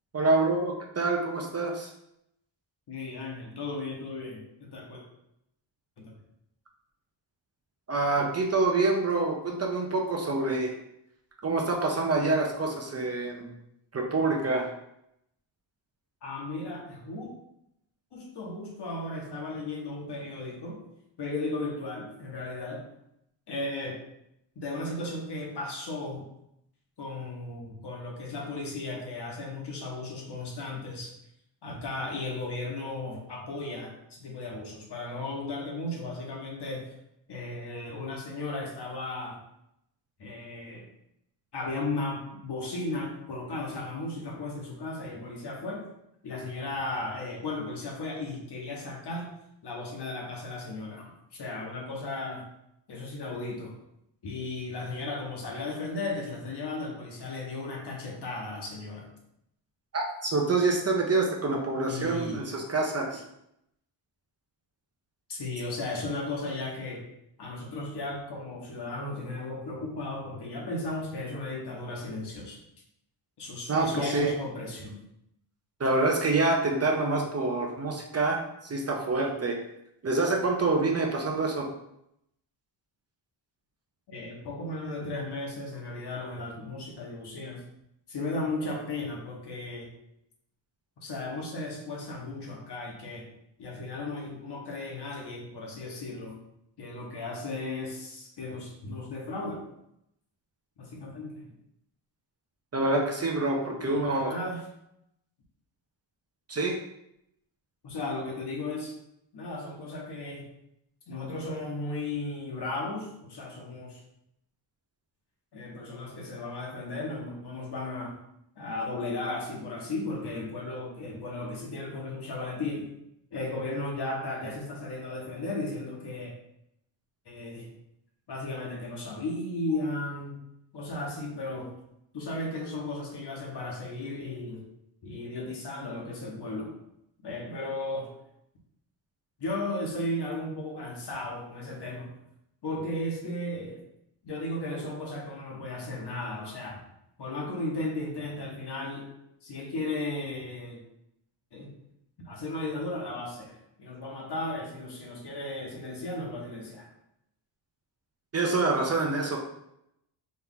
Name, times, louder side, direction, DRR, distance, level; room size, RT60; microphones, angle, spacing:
voice 1, 0.1-1.9 7.9-10.7 11.4-13.5 13.9-14.7 59.9-63.2 73.7-74.3 75.8-79.6 80.0-81.7 102.7-104.3 106.5-106.8 158.3-159.4, right 3 dB, 35° right, 0 dB, 0.5 m, -26 dB
voice 2, 2.9-5.0 6.0-6.2 16.2-17.3 18.1-20.8 21.2-22.8 23.5-24.0 24.6-26.3 27.0-31.1 31.6-36.9 37.3-39.4 40.2-40.8 41.5-45.8 46.2-49.3 49.6-52.5 52.9-53.7 54.2-59.1 61.9-62.5 65.3-67.1 67.4-72.6 73.4-75.0 84.1-87.6 88.1-89.9 91.0-93.3 93.6-96.4 96.8-99.6 100.8-101.4 103.8-104.6 107.8-109.0 109.3-110.5 111.1-114.0 115.5-118.2 118.6-122.9 123.3-126.3 127.3-127.7 128.3-130.4 130.7-131.7 132.1-134.6 135.0-136.7 137.2-138.1 139.4-142.1 142.6-143.8 144.2-146.8 147.2-149.1 149.4-150.8 151.5-151.7 152.2-156.9, left 2 dB, 60° left, 0 dB, 1.0 m, -35 dB
4.2 x 2.4 x 3.5 m, 0.79 s
wide cardioid pair, 160°, 46 cm